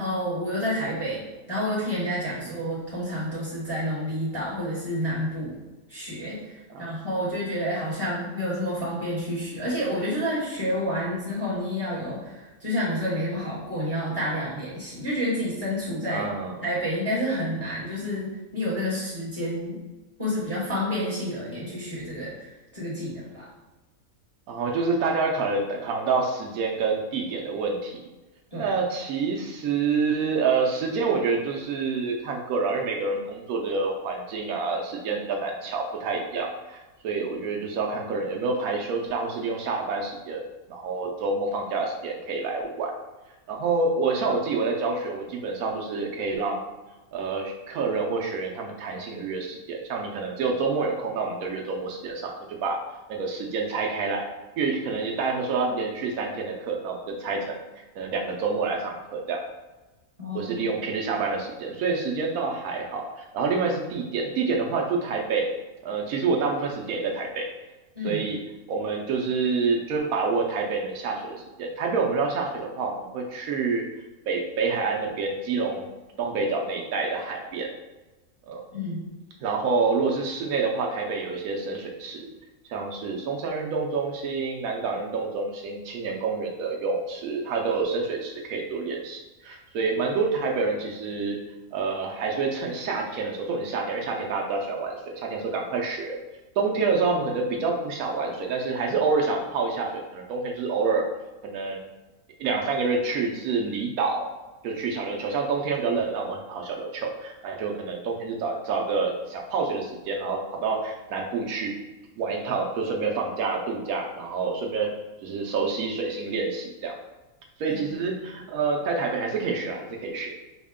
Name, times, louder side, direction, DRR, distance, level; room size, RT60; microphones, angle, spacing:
voice 1, 0.0-5.6 5.9-16.3 16.6-19.8 20.2-23.5 28.5-28.8 60.2-60.7 67.9-68.2 78.7-79.1 117.7-117.9, equal, 25° right, -8 dB, 1.1 m, -29 dB
voice 2, 16.1-16.6 24.5-27.9 28.6-40.4 40.7-42.9 43.5-46.6 47.1-52.3 52.6-52.8 53.1-54.3 54.6-57.6 58.0-59.4 60.3-65.5 65.8-67.5 68.0-68.4 68.7-73.8 74.3-75.9 76.2-77.7 78.5-78.6 79.4-82.2 82.7-91.4 91.7-96.2 96.6-101.0 101.4-101.9 102.4-104.3 104.6-111.7 112.2-114.9 115.2-116.9 117.6-120.3, right 4 dB, 90° right, 0 dB, 1.0 m, -27 dB
4.3 x 2.1 x 3.6 m, 1.1 s
omnidirectional pair, 1.5 m